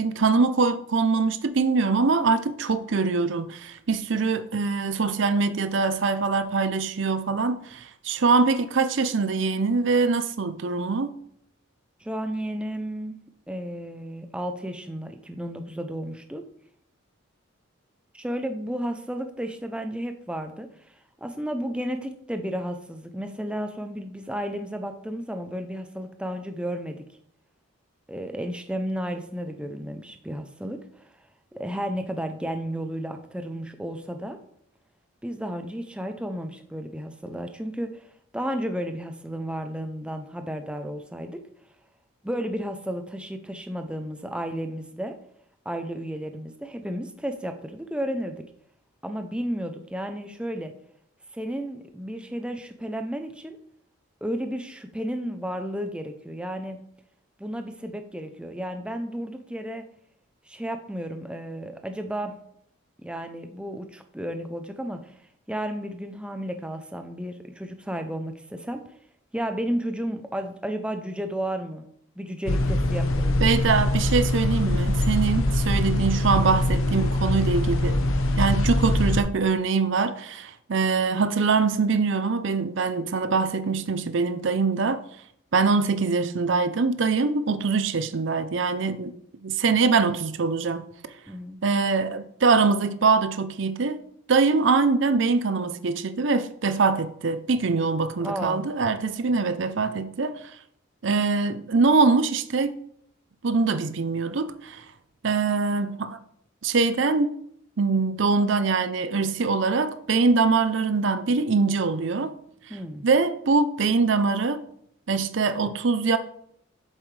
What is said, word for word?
tanımı konmamıştı bilmiyorum ama artık çok görüyorum. Bir sürü e, sosyal medyada sayfalar paylaşıyor falan. Şu an peki kaç yaşında yeğenin ve nasıl durumu? Şu an yeğenim eee altı yaşında, iki bin on dokuzda doğmuştu. Şöyle bu hastalık da işte bence hep vardı. Aslında bu genetik de bir rahatsızlık. Mesela Songül biz ailemize baktığımız zaman böyle bir hastalık daha önce görmedik. Ee, eniştemin ailesinde de görülmemiş bir hastalık. Ee, Her ne kadar gen yoluyla aktarılmış olsa da biz daha önce hiç şahit olmamıştık böyle bir hastalığa. Çünkü daha önce böyle bir hastalığın varlığından haberdar olsaydık, böyle bir hastalığı taşıyıp taşımadığımızı ailemizde, aile üyelerimizde hepimiz test yaptırırdık, öğrenirdik. Ama bilmiyorduk. Yani şöyle, senin bir şeyden şüphelenmen için öyle bir şüphenin varlığı gerekiyor. Yani buna bir sebep gerekiyor. Yani ben durduk yere şey yapmıyorum. Eee, acaba yani bu uçuk bir örnek olacak ama yarın bir gün hamile kalsam, bir çocuk sahibi olmak istesem, ya benim çocuğum a- acaba cüce doğar mı? Bir cücelik testi yaptırırdım. Beyda, bir şey söyleyeyim mi? Senin söylediğin şu an bahsettiğim konuyla ilgili yani cuk oturacak bir örneğim var. Ee, hatırlar mısın bilmiyorum ama ben, ben sana bahsetmiştim işte benim dayım da ben on sekiz yaşındaydım. Dayım otuz üç yaşındaydı. Yani seneye ben otuz üç olacağım. Hı hı. Ee, de aramızdaki bağ da çok iyiydi. Dayım aniden beyin kanaması geçirdi ve vefat etti. Bir gün yoğun bakımda Aa, kaldı. Ertesi gün evet vefat etti. Ee, ne olmuş işte bunu da biz bilmiyorduk. Ee, şeyden m, doğumdan yani ırsi olarak beyin damarlarından biri ince oluyor. hı. Ve bu beyin damarı işte otuz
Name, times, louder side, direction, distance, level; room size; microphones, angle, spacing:
voice 1, 0.0-11.1 73.4-78.0 78.4-85.0 85.5-89.1 89.4-90.9 91.6-94.0 94.3-100.5 101.0-102.7 103.4-104.8 105.2-106.2 106.6-107.3 107.8-112.4 113.0-114.6 115.1-116.2, right 4 dB, 60° right, 0.5 m, -23 dB
voice 2, 12.0-13.2 13.5-16.5 18.1-20.7 21.2-27.0 28.1-31.1 31.5-34.4 35.2-41.4 42.2-45.2 45.7-48.5 49.0-50.7 51.3-53.6 54.2-56.8 57.4-59.9 60.5-62.3 63.0-65.2 65.5-68.8 69.3-71.8 72.2-73.4 91.3-91.6 98.2-98.7 112.7-113.0, equal, 5° right, 0.5 m, -33 dB
sound 1, 72.5-79.2, left 1 dB, 80° left, 0.9 m, -23 dB
7.9 x 7.5 x 3.2 m
head